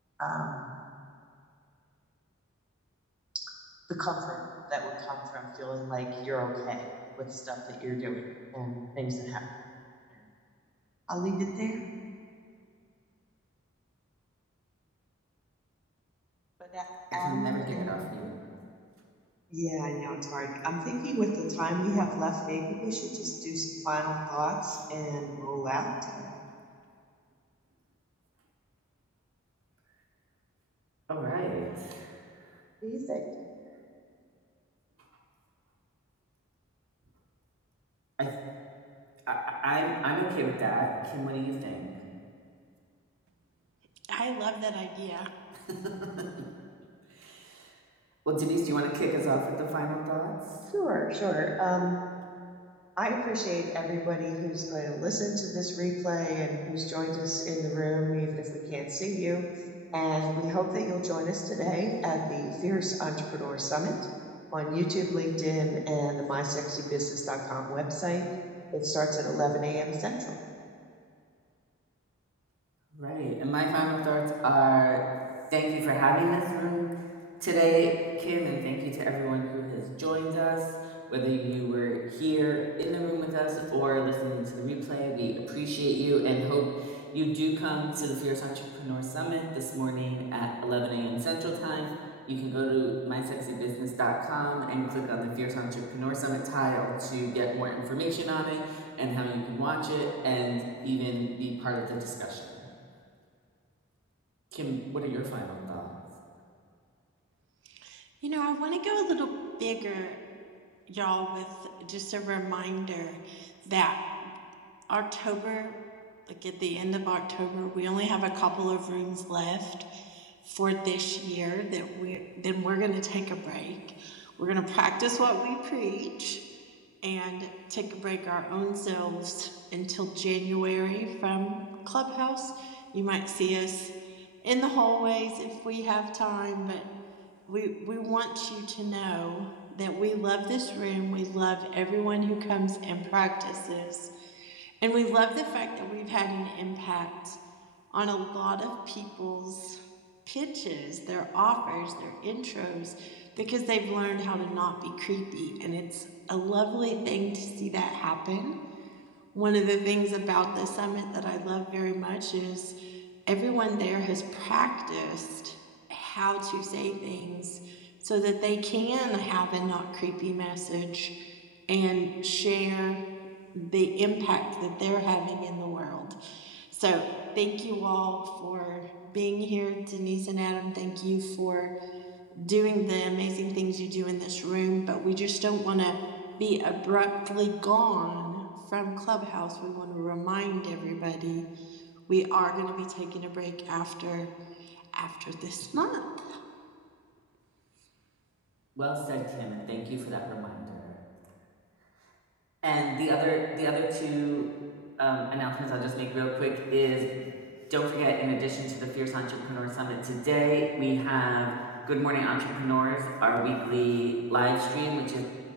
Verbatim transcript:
um, the comfort that would come from feeling like you're okay with stuff that you're doing and things that happen. I'll leave it there. But that, I can never get it off you. Yeah, I know, it's hard. I'm thinking with the time we have left, maybe we should just do some final thoughts and roll out. All right. What do you think? I, I, I'm, I'm okay with that. Kim, what do you think? I love that idea. Well, Denise, do you want to kick us off with the final thoughts? Sure, sure. Um, I appreciate everybody who's going to listen to this replay and who's joined us in the room, even if we can't see you. And we hope that you'll join us today at the Fierce Entrepreneur Summit on YouTube, LinkedIn, and the my sexy business dot com website. It starts at eleven a m Central. Right, and my final thoughts are thank you for having this room today, Kim, and thank you to everyone who has joined us, whether you were here in the room with us or listening to the replay. We appreciate you and hope you do come to the Fierce Entrepreneur Summit this morning at eleven a m Central Time. You can go to my sexy business dot com and click on the Fierce Entrepreneur Summit tile to get more information on it and how you can watch it and even be part of the discussion. Kim, what are your final thoughts? You know, I want to go a little bigger, y'all, with just a reminder that October, like at the end of October, we only have a couple of rooms left for this year. That we then we're going to take a break. We're going to practice what we preach and take a break our own selves until January from Clubhouse. You might see us in the hallways if we have time, but we we want you to know that we love this room. We love everyone who comes and practices. And we love the fact that we've had an impact on a lot of people's pitches, their offers, their intros, because they've learned how to not be creepy. And it's a lovely thing to see that happen. One of the things about the summit that I love very much is everyone there has practiced how to say things so that they can have a not creepy message and share the impact that they're having in the world. So thank you all for being here. Denise and Adam, thank you for doing the amazing things you do in this room, but we just don't want to be abruptly gone from Clubhouse. We want to remind everybody we are going to be taking a break after after this month. Well said, Kim, and thank you for that reminder. And the other the other two um, announcements I'll just make real quick is, don't forget, in addition to the Fierce Entrepreneur Summit today, we have Good Morning Entrepreneurs, our weekly live stream, which is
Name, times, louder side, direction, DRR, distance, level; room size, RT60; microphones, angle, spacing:
voice 1, 0.2-0.7 4.0-4.4 4.7-6.8 7.2-8.2 8.5-9.4 11.1-11.8 16.7-16.8 17.1-18.3 19.5-26.4 32.8-33.2 50.7-52.0 53.0-59.4 59.9-63.9 64.5-68.3 68.7-70.4, right 1 dB, 5° right, -1 dB, 0.8 m, -31 dB
voice 2, 17.2-18.3 31.1-32.1 38.2-38.3 39.3-41.9 45.7-46.4 47.2-47.7 48.3-50.3 72.9-75.0 75.5-77.1 77.4-91.9 92.3-102.5 104.5-105.9 198.8-201.0 202.6-204.5 205.0-207.1 207.7-215.2, right 2 dB, 80° right, 0 dB, 1.0 m, -29 dB
voice 3, 44.1-45.3 107.8-109.3 109.6-110.2 110.9-111.5 111.8-113.9 114.2-114.3 114.9-115.7 116.4-126.4 127.0-131.6 131.9-133.9 134.4-136.8 137.5-147.4 147.9-149.8 150.3-158.6 159.3-163.0 163.3-165.6 165.9-171.4 171.7-173.0 173.5-177.0 177.4-181.7 182.4-185.9 186.4-188.4 188.7-191.8 192.1-194.3 194.6-196.4, right 5 dB, 60° right, 8 dB, 0.4 m, -30 dB
9.3 x 5.9 x 4.2 m, 2.2 s
head